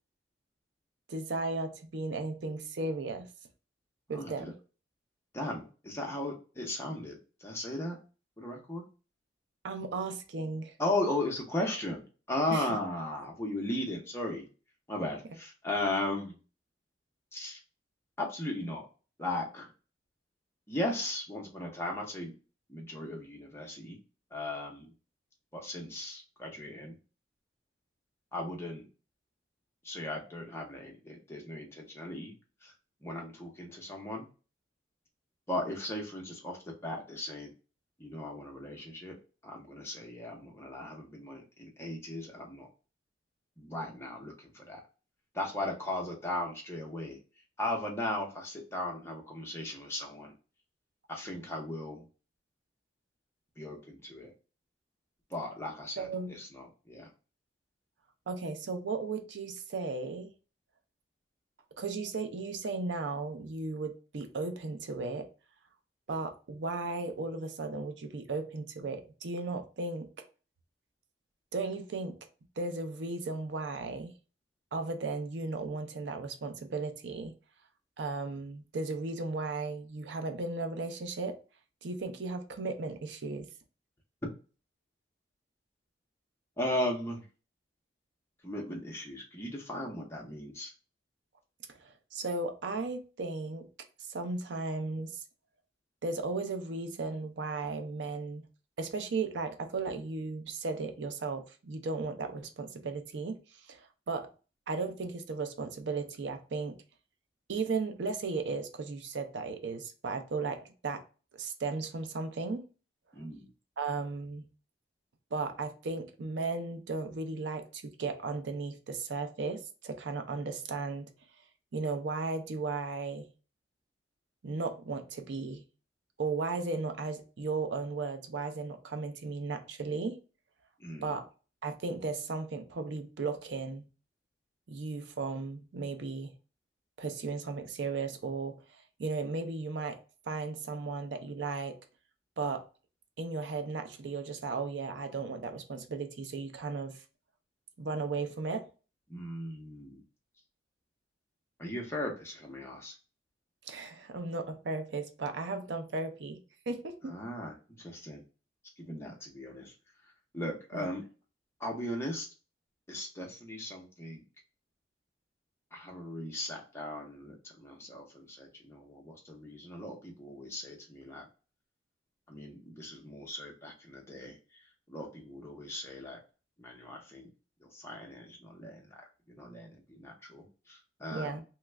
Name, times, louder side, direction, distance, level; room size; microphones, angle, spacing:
voice 1, 1.1-3.3 4.1-4.6 9.6-10.7 12.5-12.8 56.0-56.4 58.3-60.3 61.8-65.3 66.1-70.1 71.5-72.2 72.6-74.1 74.7-77.3 78.0-81.4 81.8-83.5 91.8-93.7 94.1-95.2 96.0-98.4 98.8-103.4 103.7-104.3 104.7-106.8 107.5-111.0 111.3-112.6 113.8-114.4 115.3-121.1 121.7-123.3 124.4-125.6 126.2-130.2 131.0-131.3 131.6-133.8 134.7-136.3 137.0-140.0 140.3-141.8 142.4-142.6 143.2-147.0 147.8-148.7 153.6-156.4 156.7-157.1 160.7-160.9 181.1-181.4, right 3 dB, 75° right, 0.5 m, -35 dB
voice 2, 4.1-4.5 5.3-8.0 8.4-8.8 10.8-14.5 14.9-16.4 17.3-17.6 18.2-18.8 19.2-19.7 20.7-22.3 22.7-24.0 24.3-24.9 25.5-27.0 28.3-28.8 29.8-32.3 32.6-32.7 33.0-34.3 35.5-37.5 38.0-39.2 39.4-42.7 43.6-44.8 45.3-47.2 47.6-50.3 51.1-52.0 53.6-54.3 55.3-57.1 86.6-87.2 88.4-90.7 113.1-113.5 130.8-131.2 149.1-150.0 151.6-153.0 157.1-158.2 158.8-159.7 160.3-161.0 161.6-162.3 162.9-164.2 165.7-171.3 172.3-174.4 174.9-176.2 176.6-177.3 177.7-178.9 179.3-181.4, left 1 dB, 15° left, 0.7 m, -37 dB
3.1 x 2.3 x 3.3 m
head